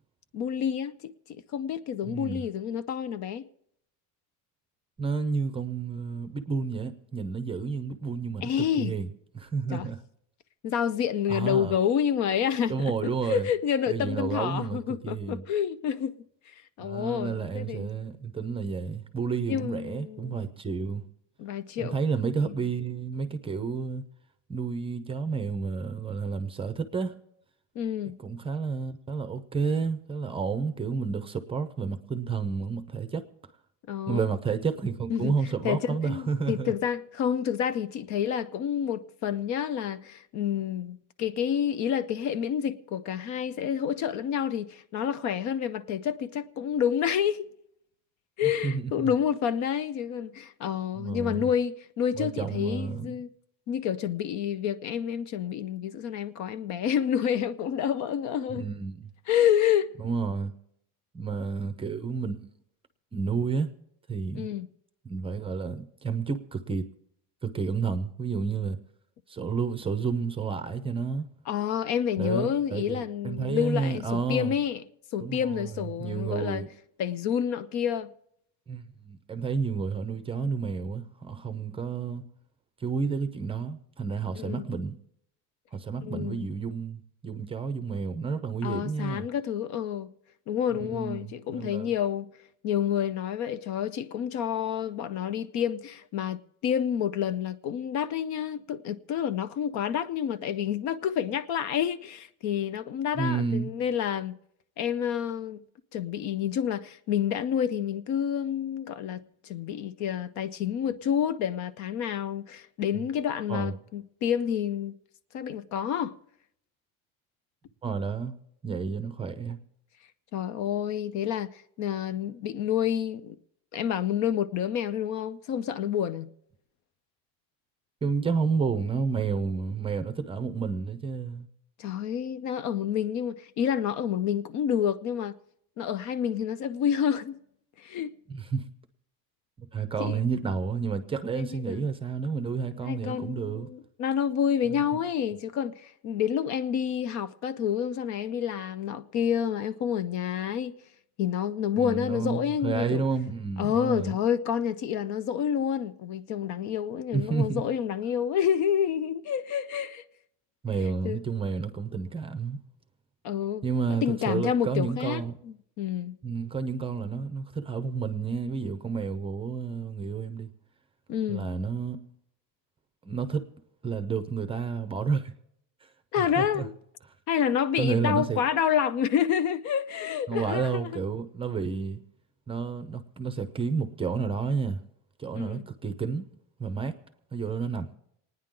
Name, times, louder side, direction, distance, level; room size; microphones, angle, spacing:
voice 1, 0.3-3.5 8.4-8.9 9.7-9.9 10.6-16.2 16.5-17.9 19.5-20.5 21.4-22.0 22.4-22.5 27.8-28.2 33.9-34.3 35.1-47.5 48.4-53.3 53.7-58.7 59.3-60.0 64.3-64.7 71.5-74.8 75.1-76.6 77.0-78.1 84.4-84.6 86.0-86.5 88.6-90.1 90.5-92.3 92.6-104.4 104.8-105.6 105.9-114.9 115.3-116.2 120.3-123.4 123.7-126.3 131.8-135.4 135.8-137.4 137.8-138.1 140.0-140.2 141.3-141.8 142.8-150.7 151.2-153.0 153.6-160.0 161.0-161.2 163.2-163.6 164.0-166.1 171.1-171.5 176.1-176.7 177.3-181.0 185.4-185.6, left 9 dB, 50° left, 0.6 m, -29 dB
voice 2, 2.0-2.4 5.0-10.0 11.3-11.7 12.7-13.5 13.9-15.4 16.8-21.0 21.8-24.0 24.5-27.1 28.2-33.2 34.1-36.7 48.4-49.1 50.9-51.5 52.2-53.2 58.5-59.1 60.0-60.5 61.1-62.5 63.1-63.7 64.1-64.5 65.1-66.9 67.4-68.8 69.3-71.3 72.2-74.5 75.2-76.7 78.7-82.2 82.8-84.9 85.7-89.3 90.7-91.9 103.2-103.7 113.5-113.8 117.8-118.3 118.6-119.6 128.0-131.5 138.3-138.6 139.6-143.7 144.7-144.8 151.8-154.2 157.1-157.6 160.6-162.6 163.6-165.4 166.2-170.5 171.3-172.0 173.0-173.4 173.8-175.3 176.2-176.7 177.8-178.4 180.3-182.0 182.5-184.8 185.2-186.3 186.6-186.9 187.3-187.9, right 5 dB, 15° right, 0.6 m, -30 dB
28.0 x 9.6 x 3.7 m
cardioid pair, 180°, 36 cm